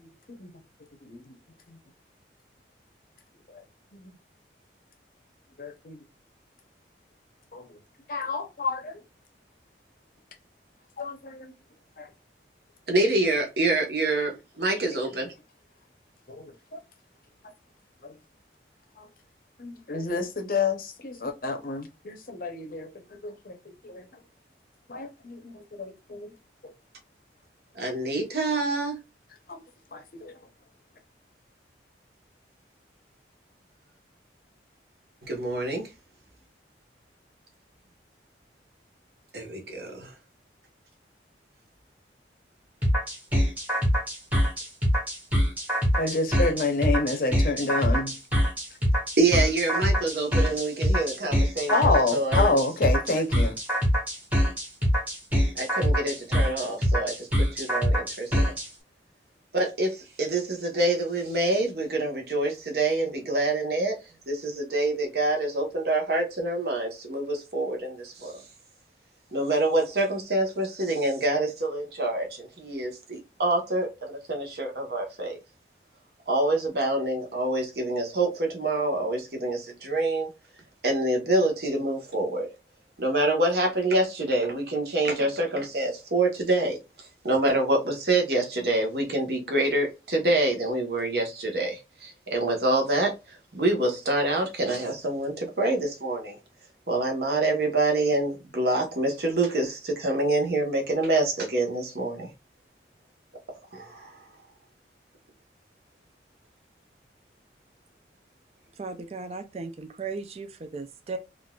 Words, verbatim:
Al, pardon? Anita, your your your mic is open. Is this the desk? Oh, that one. There's somebody there, but Anita. Good morning. There we go. I just heard my name as I turned on. Yeah, your mic was open and we can hear the conversation. Oh, so oh, okay, thank you. I couldn't get it to turn off, so I just put you on interest. But if, if this is the day that we've made, we're going to rejoice today and be glad in it. This is the day that God has opened our hearts and our minds to move us forward in this world. No matter what circumstance we're sitting in, God is still in charge, and He is the author and the finisher of our faith. Always abounding, always giving us hope for tomorrow, always giving us a dream and the ability to move forward. No matter what happened yesterday, we can change our circumstance for today. No matter what was said yesterday, we can be greater today than we were yesterday. And with all that, we will start out. Can I have someone to pray this morning? Well, I mod everybody and block Mister Lucas to coming in here making a mess again this morning. Father God, I thank and praise you for this day.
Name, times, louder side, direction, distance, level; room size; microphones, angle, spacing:
voice 1, 0.0-0.5 1.0-1.4 1.7-1.8 3.5-3.6 3.9-4.1 5.6-6.0 7.5-7.8 8.1-9.0 11.0-11.5 12.0-12.1 16.3-16.8 18.0-18.1 19.0-19.1 19.6-24.0 24.9-26.3 29.5-29.6 29.9-30.3 46.0-48.1 51.7-53.6, left 3 dB, 50° left, 0.7 m, -29 dB
voice 2, 12.9-15.3 27.7-28.9 35.3-35.9 39.3-40.1 49.2-51.7 52.1-52.6 55.5-58.4 59.5-64.0 64.3-68.4 69.3-75.4 76.3-80.3 80.8-82.5 83.0-86.8 87.2-93.1 93.5-96.4 96.9-102.3 103.7-104.2, right 2 dB, 60° right, 0.9 m, -26 dB
sound 1, 42.8-58.7, equal, 10° right, 1.0 m, -24 dB
voice 3, 108.7-111.2, right 4 dB, 35° right, 0.3 m, -36 dB
3.8 x 2.4 x 2.2 m
head